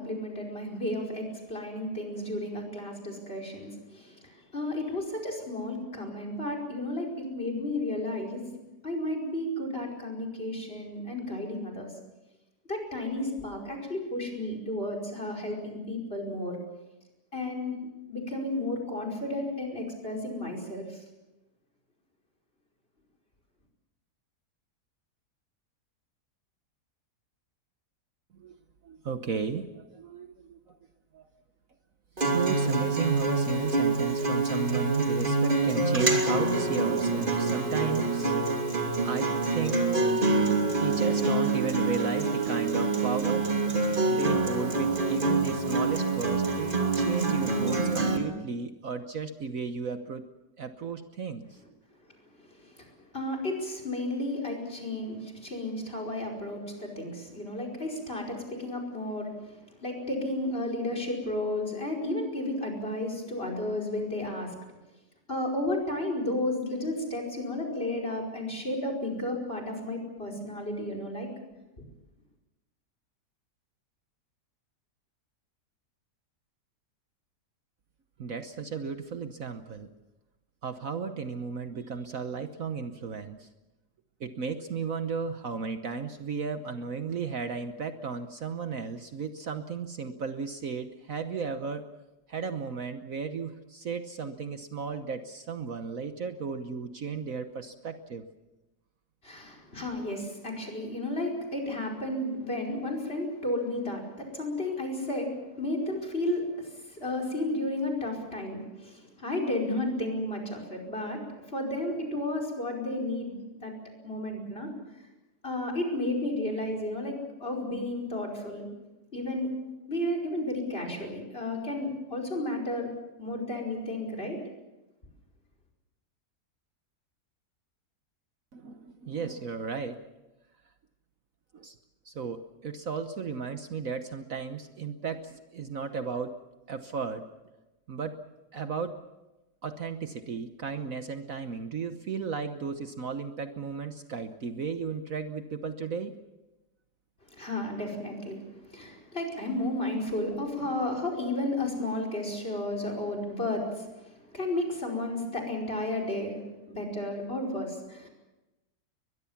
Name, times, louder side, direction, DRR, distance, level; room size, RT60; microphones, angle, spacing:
voice 1, 0.0-4.2 4.5-8.4 8.8-11.9 12.7-16.6 17.3-17.8 18.1-21.0 52.6-52.7 53.1-64.5 65.3-71.3 99.2-105.3 105.6-111.2 111.5-113.7 114.0-114.7 115.4-118.6 119.1-119.5 119.9-122.9 123.2-124.4 147.3-153.9 154.3-158.1, left 1 dB, 35° left, 3 dB, 5.3 m, -33 dB
voice 2, 28.8-30.8 31.1-31.2 32.2-38.4 39.0-39.8 40.5-50.2 50.6-51.6 78.2-79.9 80.6-83.5 84.2-91.8 92.3-98.2 128.5-130.0 131.5-131.7 132.0-136.3 136.7-137.3 137.9-138.2 138.5-139.0 139.6-146.1, right 5 dB, 55° right, 8 dB, 1.4 m, -34 dB
Acoustic guitar, 32.2-48.2, right 3 dB, 30° right, 2.9 m, -26 dB
22.0 x 22.0 x 7.2 m, 1.0 s
omnidirectional pair, 1.8 m